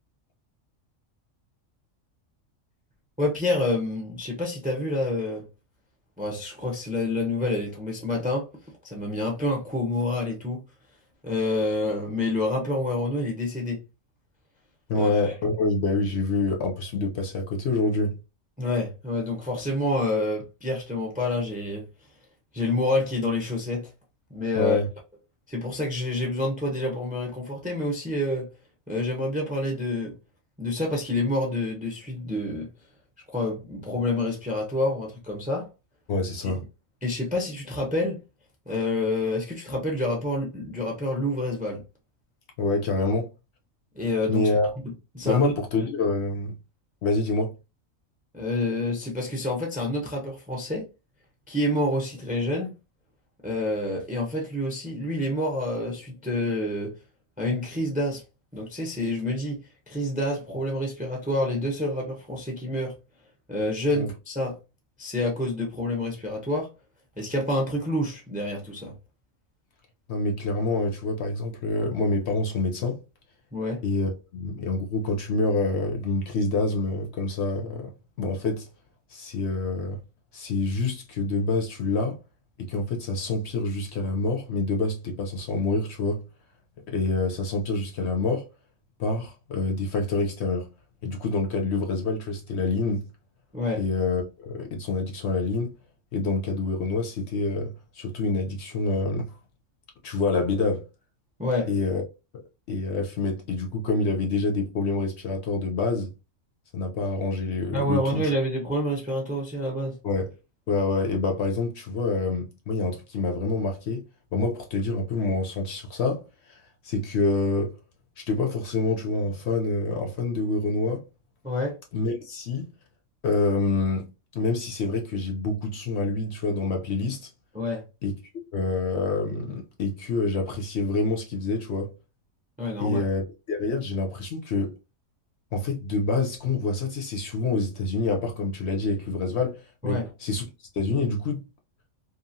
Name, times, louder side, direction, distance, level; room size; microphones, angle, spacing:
voice 1, 3.2-5.4 6.2-8.5 8.8-10.6 11.2-13.8 14.9-15.3 18.6-21.8 22.5-23.9 24.3-24.8 25.5-28.5 28.9-30.1 30.6-32.7 33.3-35.7 36.4-36.5 37.0-38.2 38.7-41.8 43.9-44.5 45.1-45.5 48.3-50.8 51.5-52.7 53.4-56.9 57.4-58.2 58.5-59.6 59.9-62.9 63.5-64.6 65.0-66.7 67.2-68.9 73.5-73.8 93.5-93.8 101.4-101.7 107.7-110.0 121.4-121.8 127.5-127.8 132.6-133.0 139.8-140.1, left 1 dB, 10° right, 0.4 m, -28 dB
voice 2, 14.9-18.1 24.6-24.9 36.1-36.6 42.6-43.3 44.3-44.7 45.2-46.6 47.0-47.5 63.9-64.1 70.1-73.0 73.8-77.9 78.2-78.7 79.1-80.0 80.3-82.2 82.6-86.2 86.9-88.5 89.0-90.7 91.0-93.0 93.8-95.7 96.1-99.3 100.0-100.8 101.7-102.0 102.3-106.1 106.7-108.3 110.0-110.3 110.7-114.0 114.3-116.2 116.5-116.6 116.8-117.7 118.2-121.0 121.9-122.7 123.2-127.3 128.0-131.9 132.8-133.2 133.5-134.7 135.5-140.4 140.7-141.4, left 3 dB, 65° left, 0.8 m, -27 dB
2.8 x 2.4 x 2.6 m
omnidirectional pair, 1.4 m